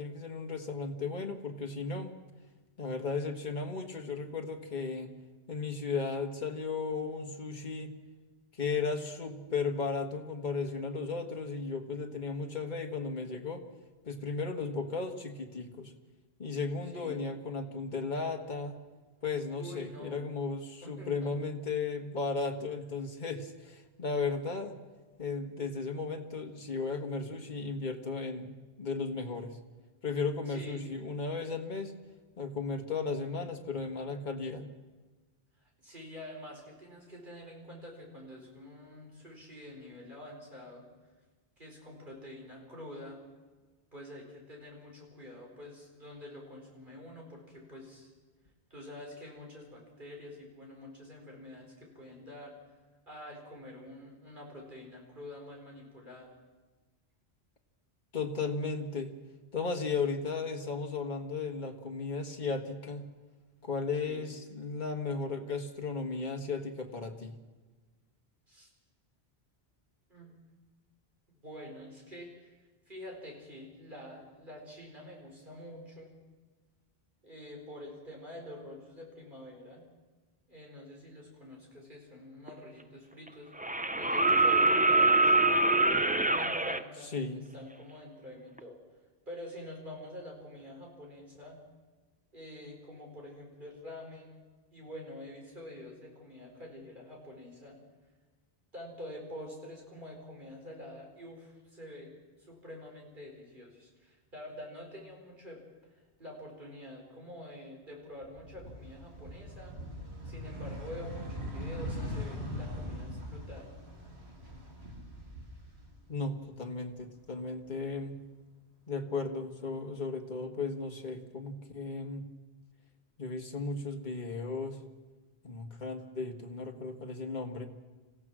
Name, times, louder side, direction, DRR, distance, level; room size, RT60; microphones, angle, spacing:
voice 1, 0.0-2.1 2.8-5.1 5.5-7.9 8.6-13.6 14.0-15.9 16.4-18.7 19.2-24.7 25.2-29.6 30.0-31.9 32.4-34.7 58.1-59.1 59.5-63.0 63.6-67.3 87.0-87.4 116.1-118.2 118.9-122.2 123.2-124.8 125.4-127.7, left 4 dB, 45° left, 3 dB, 1.7 m, -35 dB
voice 2, 16.8-17.2 19.6-20.3 20.8-21.3 30.5-30.9 35.6-40.8 41.6-43.2 43.9-48.1 48.7-52.5 53.1-56.3 64.0-64.2 68.5-68.7 70.1-70.3 71.3-72.6 72.9-76.1 77.2-79.8 80.5-85.4 86.2-88.7 89.3-91.6 92.3-94.4 94.7-97.8 98.7-109.7 110.2-113.7, left 1 dB, 50° right, 0 dB, 5.1 m, -47 dB
sound 1, 82.5-82.6 83.6-86.8 88.6-88.7, right 2 dB, 10° right, 0.4 m, -24 dB
sound 2, 108.2-116.4 116.7-117.9, equal, 75° right, 3.0 m, -41 dB
26.5 x 15.5 x 6.2 m, 1.3 s
omnidirectional pair, 1.1 m